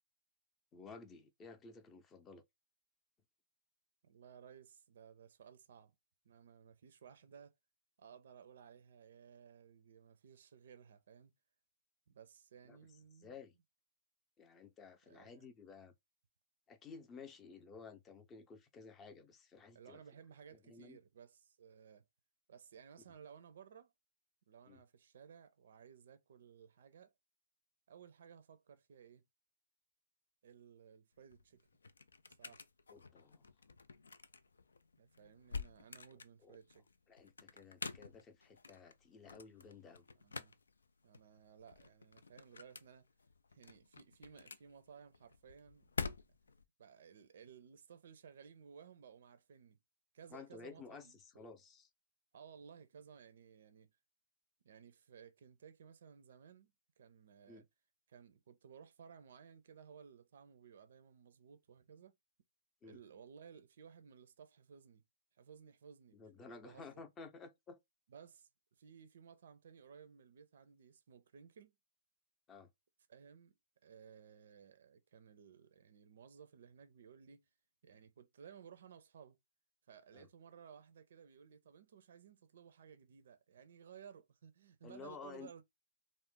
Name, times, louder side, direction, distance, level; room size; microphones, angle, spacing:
voice 1, 0.7-2.4 12.7-12.8 13.2-13.5 14.4-15.9 16.7-20.0 20.6-21.0 24.7-24.8 32.9-33.5 36.4-36.6 37.1-40.1 50.3-51.9 57.5-57.6 62.8-63.0 66.1-67.8 72.5-72.7 80.1-80.3 84.8-85.5, left 5 dB, 20° left, 0.5 m, -54 dB
voice 2, 4.0-5.9 6.2-7.5 8.0-11.3 12.1-13.4 15.1-15.5 19.7-22.1 22.5-23.9 24.5-27.1 27.9-29.2 30.4-31.6 32.4-32.6 35.0-36.8 37.5-37.6 40.2-40.5 41.0-43.1 43.5-45.9 46.8-49.8 50.1-51.5 52.3-53.9 54.6-57.7 58.1-62.2 62.8-65.0 65.3-67.0 68.1-68.5 68.8-71.7 73.1-73.5 73.8-77.5 77.8-79.4 79.9-85.6, right 7 dB, 65° right, 0.4 m, -58 dB
Metal case open and close with Clips, 31.1-46.6, left 4 dB, 85° left, 0.3 m, -49 dB
2.4 x 2.0 x 3.6 m
hypercardioid pair, 125°, 0 cm